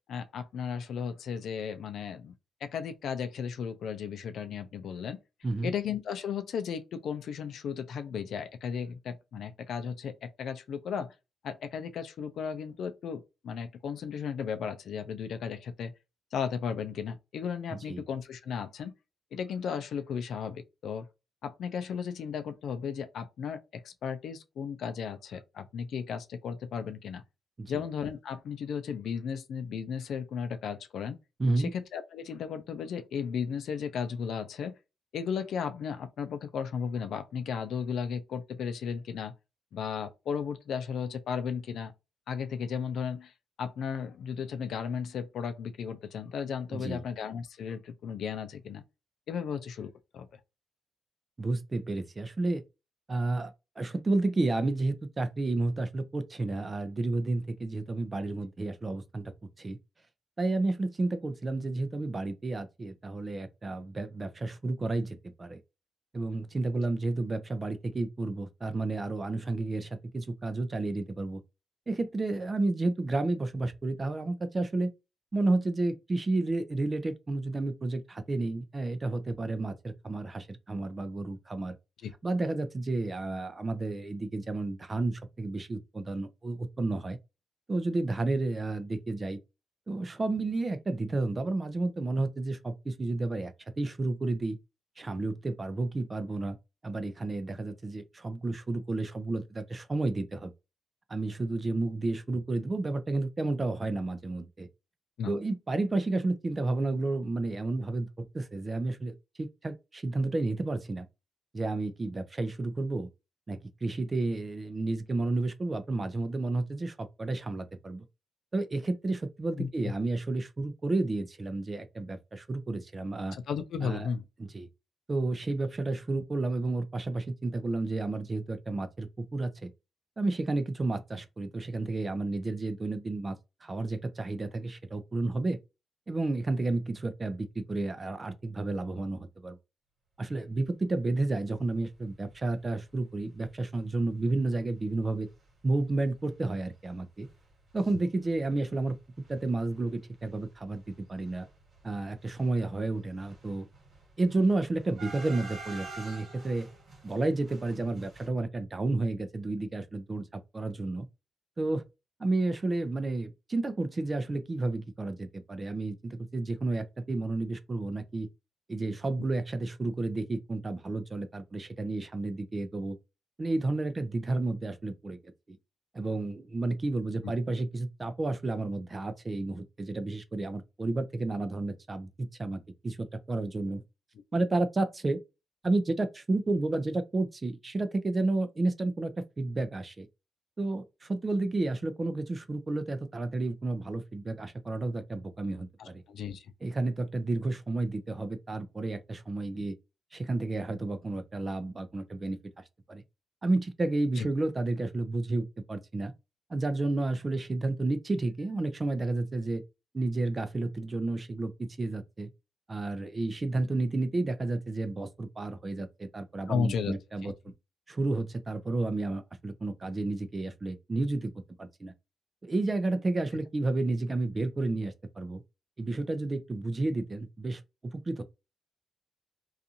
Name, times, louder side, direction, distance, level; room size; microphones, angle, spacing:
voice 1, 0.1-2.3 2.6-5.2 5.6-11.1 11.4-15.9 16.3-18.9 19.3-21.0 21.4-27.2 27.7-31.2 31.6-34.7 35.1-39.3 39.7-41.9 42.3-43.3 43.6-48.8 49.3-50.3 82.0-82.1 105.2-105.3 119.6-119.7 123.3-124.2 195.8-196.5 199.5-199.6 204.2-204.3 216.5-216.9 217.2-217.3, left 7 dB, 80° left, 0.4 m, -35 dB
voice 2, 17.7-18.0 27.6-27.8 31.4-31.7 46.7-47.0 51.4-52.6 53.1-59.3 59.6-59.8 60.4-65.6 66.1-71.4 71.9-74.9 75.3-81.8 82.2-87.2 87.7-89.4 89.9-94.6 95.0-96.6 96.8-100.5 101.1-104.7 105.3-111.1 111.5-113.1 113.5-118.1 118.5-123.4 123.8-124.1 124.5-124.7 125.1-129.7 130.2-135.6 136.1-139.6 140.2-145.3 145.6-147.3 147.7-149.0 149.3-151.5 151.8-153.7 154.2-156.7 157.0-161.1 161.6-161.8 162.2-168.3 168.7-173.0 173.4-175.2 175.5-175.6 175.9-183.8 184.3-185.2 185.6-190.1 190.6-196.0 196.6-199.8 200.1-202.4 202.9-203.0 203.4-206.1 206.5-209.6 209.9-212.3 212.7-217.3 217.9-221.3 221.6-221.9 222.4-225.4 225.8-228.2, right 2 dB, 25° right, 0.4 m, -31 dB
sound 1, 142.3-142.5 143.0-143.1 143.3-143.5 144.2-144.3 144.8-145.0 145.2-145.3 145.7-147.9 148.2-148.9 149.2-158.3, right 3 dB, 50° right, 1.4 m, -48 dB
2.5 x 2.4 x 2.7 m
wide cardioid pair, 140°, 0 cm